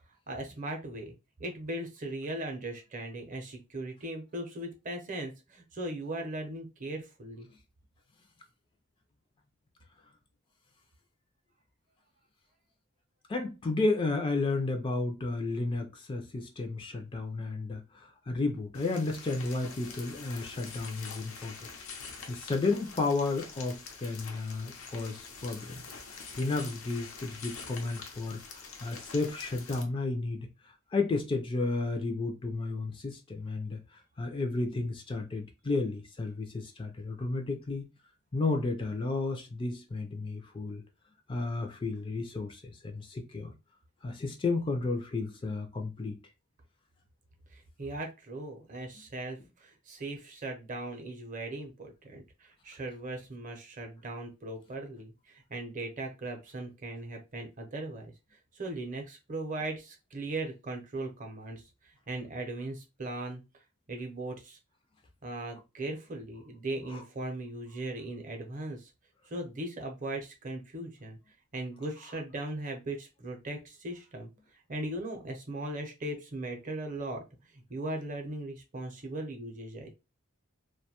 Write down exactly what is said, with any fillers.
a smart way. It builds real understanding and security improves with patience. So you are learning carefully. And today uh, I learned about uh, Linux uh, system shutdown and uh, a reboot. I understand why people uh, shutdown is important. The sudden power off can uh, cause problem. Linux gives gives command for uh, safe shutdown. I need. I tested uh, reboot to my own system and uh, everything started clearly. Services started automatically. No data lost. This made me full uh, feel resources and secure. Uh, system control feels uh, complete. Yeah, true. And self safe shutdown is very important. Servers must shut down properly, and data corruption can happen otherwise. So Linux provides clear control commands, and admins plan reports uh, carefully. They inform user in advance. So this avoids confusion, and good shutdown habits protect system. And you know, small steps matter a lot. You are learning responsible usage. I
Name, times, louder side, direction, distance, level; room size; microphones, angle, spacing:
voice 1, 0.3-1.1 1.4-7.5 47.5-58.1 58.5-61.6 62.1-63.4 63.9-64.6 65.2-68.9 69.3-71.2 71.5-74.3 74.7-77.2 77.5-79.9, right 2 dB, 40° right, 0.6 m, -38 dB
voice 2, 13.3-21.5 22.3-25.8 26.1-30.5 30.9-33.8 34.2-37.8 38.3-40.8 41.3-43.5 44.0-46.2 66.9-67.0, left 3 dB, 25° left, 0.4 m, -32 dB
sound 1, 18.7-29.8, left 5 dB, 85° left, 0.6 m, -46 dB
2.5 x 2.2 x 2.8 m
head